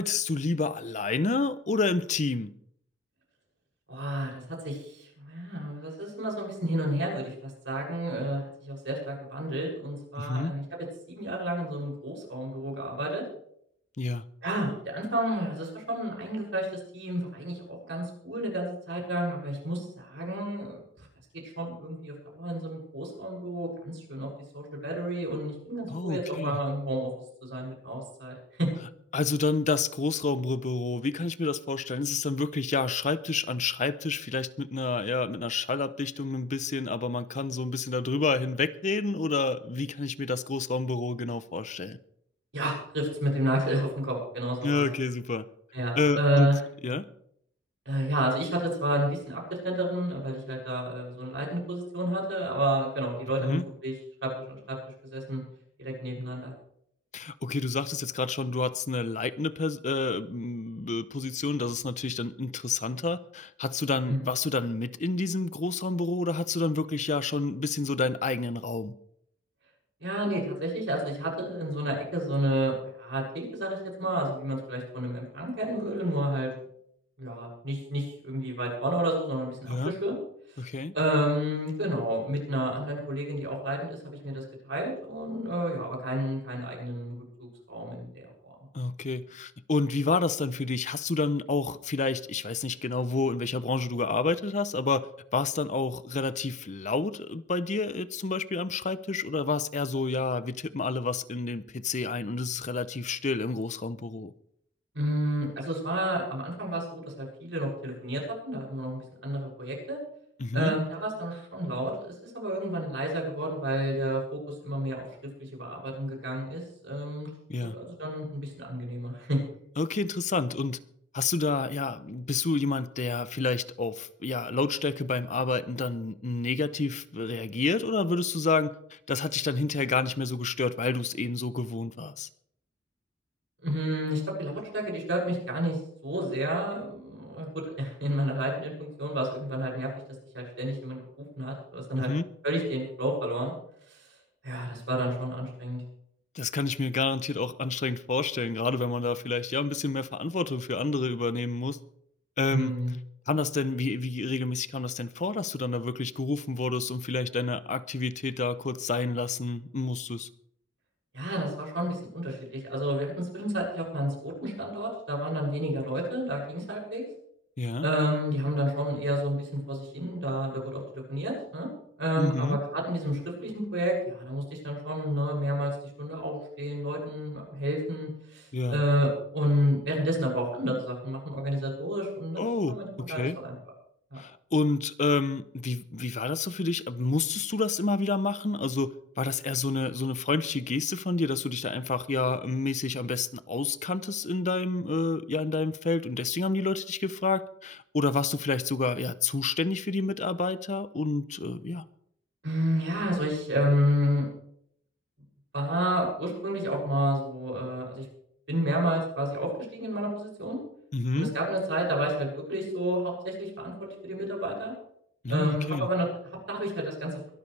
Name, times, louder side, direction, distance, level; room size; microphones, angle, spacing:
voice 1, 0.0-2.5 10.2-10.5 14.0-14.2 25.9-26.6 29.1-42.0 44.6-45.5 46.0-46.5 46.8-47.0 53.4-53.6 57.1-68.9 79.7-79.9 80.6-80.9 88.7-104.3 110.4-110.7 117.5-117.8 119.8-120.8 121.1-132.3 142.1-142.2 146.3-151.8 152.4-152.7 153.3-160.3 167.6-167.9 172.2-172.6 178.5-178.8 182.4-183.4 184.2-201.8 210.9-211.3 215.2-215.9, left 3 dB, 40° left, 0.7 m, -29 dB
voice 2, 3.9-10.6 11.1-13.2 14.4-16.7 16.9-20.8 21.6-24.3 24.5-27.1 27.4-28.7 42.5-44.9 45.7-46.6 47.9-53.9 54.2-54.8 55.1-55.4 55.8-56.5 64.1-64.3 70.0-76.5 77.2-80.2 80.9-84.0 84.2-87.1 87.4-88.1 104.9-110.0 110.5-115.0 115.4-117.3 117.6-119.4 133.6-139.9 140.3-142.1 142.4-143.5 143.9-144.0 144.4-145.8 152.5-152.9 161.1-167.0 167.8-171.7 172.0-175.7 176.0-182.4 182.7-183.5 202.4-204.3 205.5-208.1 208.5-210.6 211.2-214.7 215.3-216.1 216.5-217.2, equal, 90° right, 7.0 m, -30 dB
23.0 x 12.5 x 3.3 m
head